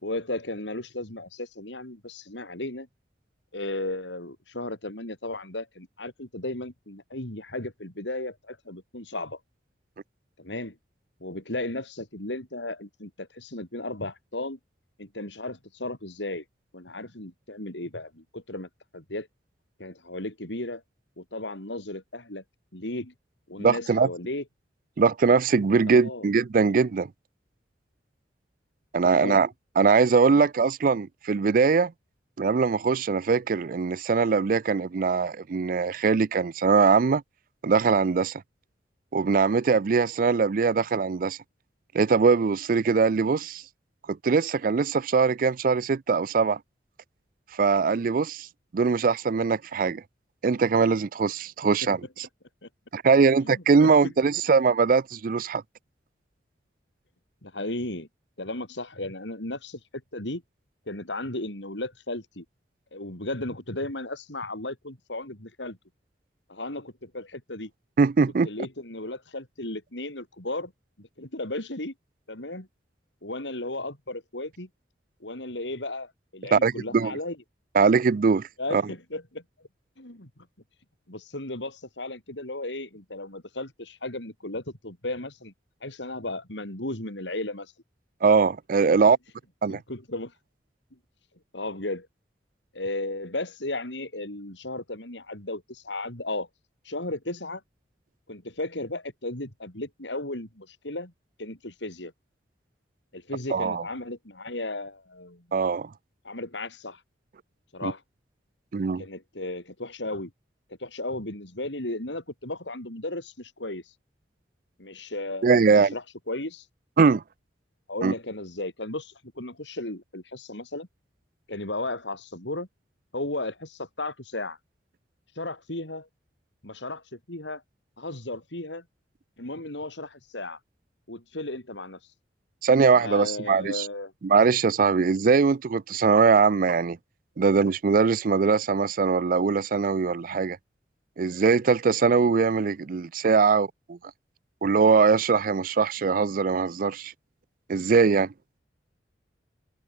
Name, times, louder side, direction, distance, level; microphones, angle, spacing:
voice 1, 0.0-2.9 3.5-9.4 10.4-10.8 11.2-14.6 15.0-16.4 16.7-19.3 19.8-20.8 21.2-22.4 22.7-23.1 23.5-24.4 25.9-26.3 29.0-29.4 30.3-30.4 51.8-51.9 52.6-52.7 53.4-54.1 57.4-58.1 58.4-59.8 60.1-60.4 60.9-62.4 62.9-65.8 66.5-67.7 68.4-70.7 71.0-71.9 72.3-72.7 73.2-74.7 75.2-77.4 78.6-79.4 80.0-80.3 81.1-85.5 85.8-87.7 89.7-90.3 91.5-92.1 92.7-96.5 96.8-97.6 98.3-101.1 101.4-102.1 103.1-105.4 106.2-107.0 107.7-108.0 109.0-110.3 110.8-113.8 114.8-116.6 117.9-120.9 121.5-122.7 123.1-124.6 125.4-126.1 126.6-127.6 128.0-128.8 129.4-130.6 131.1-132.0 132.9-134.1, left 2 dB, 85° left, 5.7 m, -35 dB
voice 2, 23.6-24.1 25.0-27.1 28.9-29.5 29.8-31.9 32.4-37.2 37.6-38.4 39.1-41.4 41.9-43.6 44.1-46.6 47.5-48.5 48.7-50.0 50.4-52.0 52.9-55.6 68.0-68.5 76.5-77.1 77.7-78.8 88.2-89.2 89.6-89.8 103.5-103.8 105.5-105.9 107.8-107.9 108.7-109.0 115.4-115.9 117.0-117.2 118.0-118.1 132.6-133.9 134.2-137.0 137.4-140.6 141.2-144.0 144.6-147.1 147.7-148.3, right 5 dB, 50° right, 0.4 m, -21 dB
head